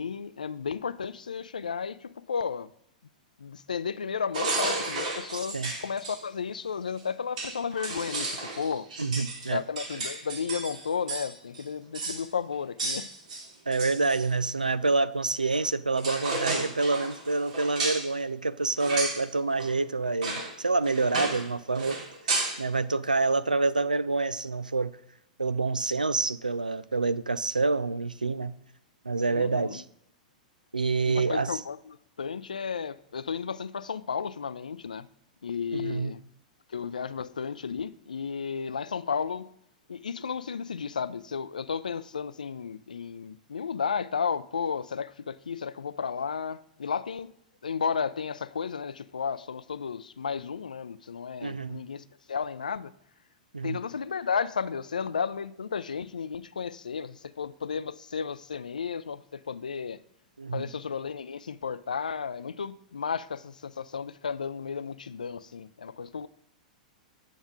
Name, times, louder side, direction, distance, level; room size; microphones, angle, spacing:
voice 1, 0.0-2.7 3.4-8.9 9.5-13.1 29.3-29.8 31.0-35.1 35.4-36.2 36.7-39.5 39.9-47.3 47.6-52.9 53.6-60.0 60.5-66.3, left 6 dB, 75° left, 0.4 m, -33 dB
sound 1, 4.3-6.2 7.0-7.1 7.4-11.3 11.5-11.6 11.9-12.2 12.8-14.3 15.5-15.7 16.0-18.1 18.8-19.2 19.6-19.7 20.2-20.5 20.8-21.5 21.8-22.6, right 2 dB, 65° right, 2.6 m, -33 dB
voice 2, 9.0-9.6 13.7-22.0 22.6-25.0 25.4-28.6 29.1-29.8 30.7-31.6 35.7-36.1 51.4-51.8 53.5-53.8 60.4-60.7, right 3 dB, 85° right, 0.4 m, -27 dB
9.2 x 7.1 x 3.7 m
figure-of-eight pair, 100°, 4 cm